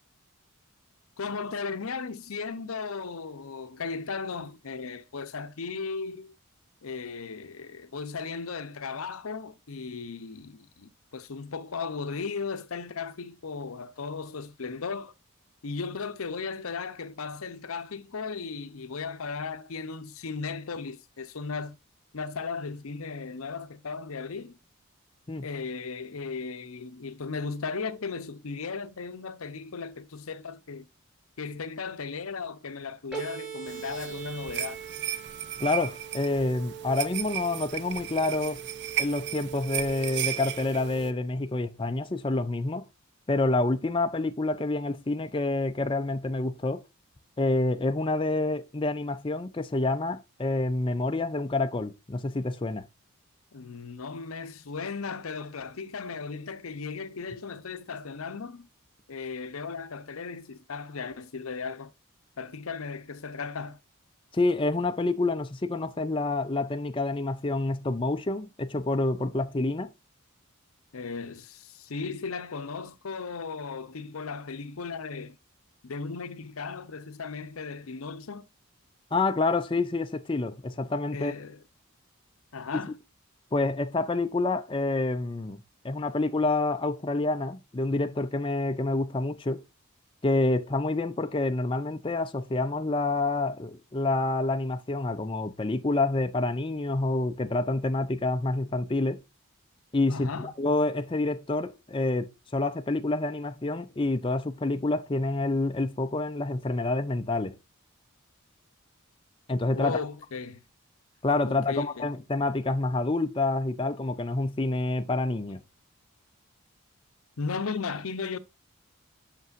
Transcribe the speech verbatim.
Como te venía diciendo, Cayetano, eh, pues aquí eh, voy saliendo del trabajo y pues un poco aburrido, está el tráfico a todo su esplendor y yo creo que voy a esperar a que pase el tráfico y, y voy a parar aquí en un Cinépolis, es unas, unas salas de cine nuevas que acaban de abrir. Mm. Eh, eh, y pues me gustaría que me sugirieras hay una película que tú sepas que, que esté en cartelera o que me la pudieras recomendar, alguna novedad. Claro, eh, ahora mismo no, no tengo muy claro en los tiempos de, de cartelera de, de México y España, si son los mismos, pero la última película que vi en el cine que, que realmente me gustó eh, es una de, de animación que se llama eh, Memorias de un caracol. No sé si te suena. No me suena, pero platícame, ahorita que llegue aquí, de hecho me estoy estacionando, eh, veo la cartelera y si está, pues ya me sirve de algo. Platícame de qué se trata. Sí, es una película, no sé si conoces la, la técnica de animación stop motion, hecho por, por plastilina. Eh, sí, sí la conozco, tipo la película de, de un mexicano, precisamente de Pinocho. Ah, claro, sí, sí, ese estilo, exactamente. Eh, Sí, sí. ajá, Pues esta película eh, es una película australiana de un director que me, que me gusta mucho, que está muy bien porque normalmente asociamos la, la- la animación a como películas de, para niños o que tratan temáticas más infantiles. Y sin ajá. embargo, este director eh, solo hace películas de animación y todas sus películas tienen el, el foco en las enfermedades mentales. Entonces trata Ok, Claro, ok, trata como ok. tem- temáticas más adultas y tal, como que no es un cine para niños. No me imagino yo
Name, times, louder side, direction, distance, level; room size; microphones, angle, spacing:
voice 1, 1.2-6.4 6.8-15.1 15.6-21.8 22.1-24.6 25.4-30.9 31.4-34.8 53.5-58.7 59.1-61.9 62.4-63.8 70.9-75.4 75.8-78.5 81.1-81.6 82.5-82.9 100.1-100.5 109.7-110.6 111.4-112.0 117.4-118.4, left 4 dB, 75° left, 0.7 m, -36 dB
sound 1, 33.1-41.1, right 8 dB, 5° right, 4.8 m, -42 dB
sound 2, 33.7-41.1, right 10 dB, 50° right, 0.6 m, -35 dB
voice 2, 35.6-38.6 39.0-42.9 43.3-46.8 47.4-52.9 64.3-69.9 79.1-81.3 83.5-85.6 85.8-89.6 90.2-99.2 99.9-107.5 109.5-110.0 111.2-115.6, left 2 dB, 25° left, 0.5 m, -28 dB
8.1 x 6.1 x 2.5 m
head